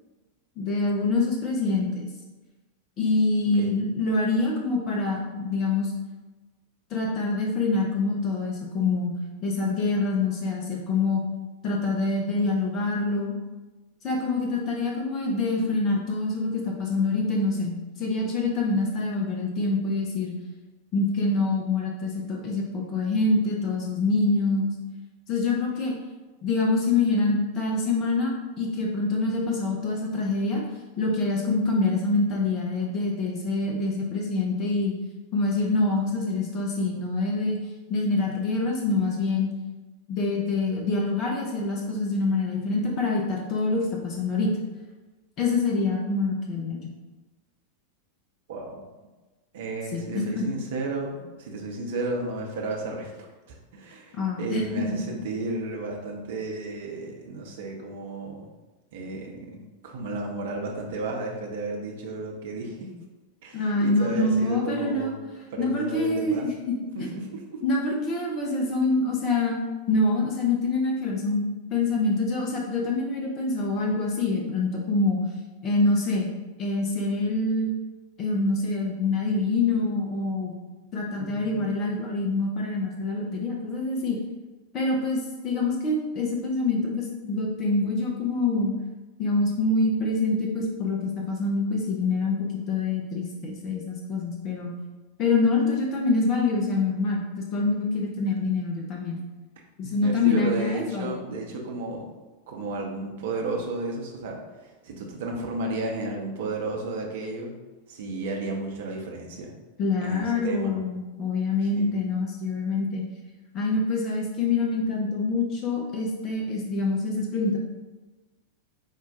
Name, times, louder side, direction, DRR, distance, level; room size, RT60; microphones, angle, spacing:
voice 1, 0.6-2.1 3.0-5.9 6.9-9.1 9.4-11.2 11.6-13.3 14.0-20.4 20.9-24.7 25.3-25.9 26.4-30.6 31.0-35.0 35.3-37.6 37.9-39.5 40.1-44.5 45.4-46.8 49.9-50.5 54.1-55.1 63.5-65.1 65.6-66.7 67.6-69.6 69.9-71.5 71.7-75.2 75.6-76.3 76.6-77.7 78.2-80.5 80.9-84.2 84.7-88.7 89.2-94.7 95.2-97.2 97.5-99.2 99.8-101.1 109.8-113.0 113.5-117.6, left 3 dB, 35° left, -1 dB, 0.7 m, -25 dB
voice 2, 3.4-3.8 48.5-48.8 49.5-53.3 53.7-58.5 58.9-62.9 63.4-65.2 65.5-66.5 66.9-67.6 81.2-81.8 99.8-102.1 102.5-107.5 107.9-109.5 110.0-110.8 111.7-111.9, right 2 dB, 55° right, 0 dB, 0.9 m, -33 dB
5.5 x 2.4 x 3.7 m, 1.2 s
figure-of-eight pair, 90°, 0 cm